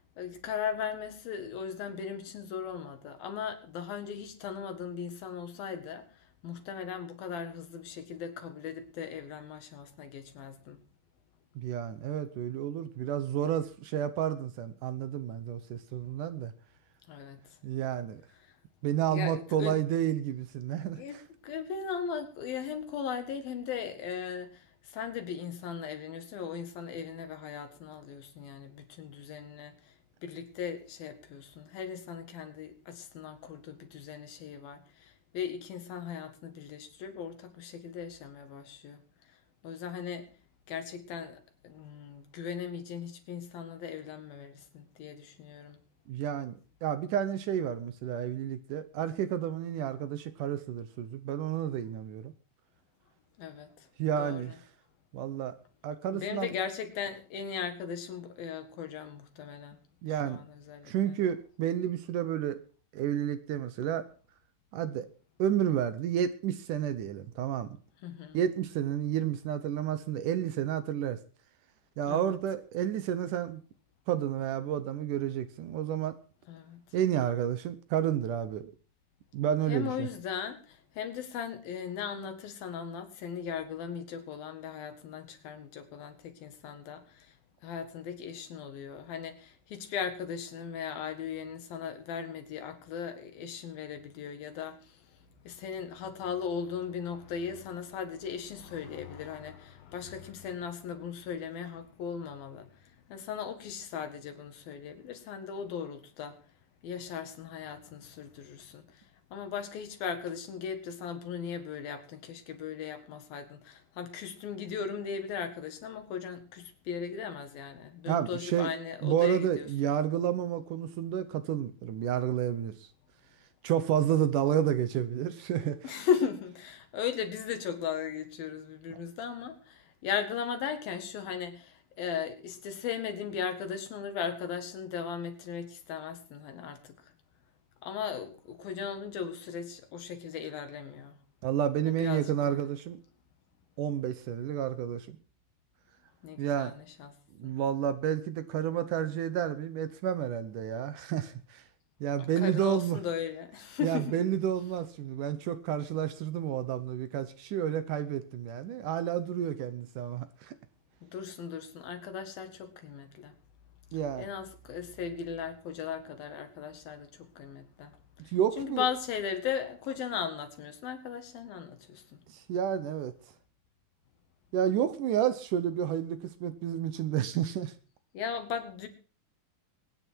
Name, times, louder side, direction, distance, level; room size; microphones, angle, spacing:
voice 1, 0.2-6.1 6.4-10.8 17.1-17.4 19.1-19.8 20.9-21.2 21.4-29.7 30.2-39.0 39.6-40.3 40.7-41.4 41.6-45.8 53.4-53.9 54.2-54.4 56.1-59.8 60.2-61.1 68.0-68.4 72.1-72.2 76.5-76.8 79.7-87.3 87.6-94.8 95.5-102.7 103.1-106.4 106.8-109.0 109.3-119.7 125.5-136.9 137.8-141.2 142.0-142.2 146.2-147.1 147.4-147.5 152.2-154.2 161.0-163.4 164.2-168.0 168.6-172.2 178.1-178.9, left 7 dB, 85° left, 3.6 m, -37 dB
voice 2, 11.6-16.5 17.6-18.2 18.8-21.2 46.1-52.3 54.0-54.6 55.1-55.6 55.8-56.5 60.0-60.4 60.9-62.6 62.9-64.1 64.7-65.1 65.4-67.8 68.3-71.2 72.0-73.6 74.1-76.2 76.9-78.7 79.3-80.1 118.1-118.7 119.0-122.7 123.6-125.9 141.4-143.0 143.8-145.2 146.4-146.7 147.4-151.6 152.0-153.0 153.8-160.5 163.9-164.3 168.3-168.9 172.3-173.1 174.5-177.7, right 10 dB, 70° right, 2.3 m, -30 dB
22.5 x 9.7 x 4.5 m
omnidirectional pair, 4.1 m